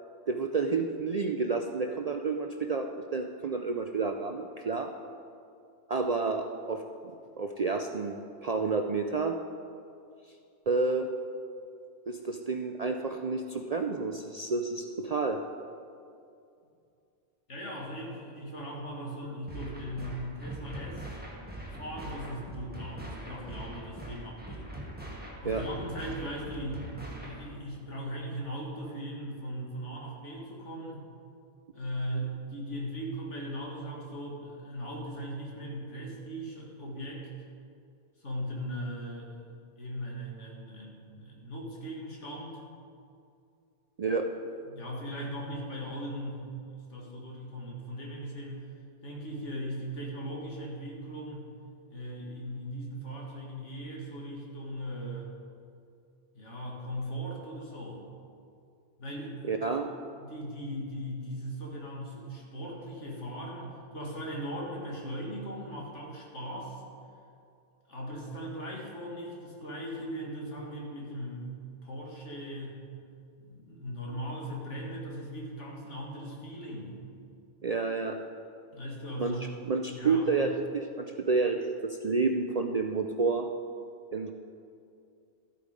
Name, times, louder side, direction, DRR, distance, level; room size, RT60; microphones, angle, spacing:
voice 1, 0.3-4.9 5.9-6.8 7.4-9.4 10.7-11.1 12.1-15.4 25.4-25.6 44.0-44.3 59.4-59.9 77.6-78.2 79.2-79.3 79.7-83.5 84.1-84.3, right 4 dB, 50° right, 4 dB, 0.4 m, -30 dB
voice 2, 17.5-21.2 21.7-24.6 25.4-26.9 27.2-31.1 31.7-37.3 38.2-42.6 44.7-48.7 49.0-51.5 51.9-55.3 56.3-58.0 59.0-59.7 60.2-66.8 67.9-71.5 71.8-72.8 73.4-77.0 78.7-79.5 79.9-80.3, equal, 80° left, -2 dB, 2.4 m, -39 dB
sound 1, 19.5-27.5, right 1 dB, 10° right, 1.5 m, -42 dB
13.0 x 8.5 x 5.2 m, 2.5 s
omnidirectional pair, 1.2 m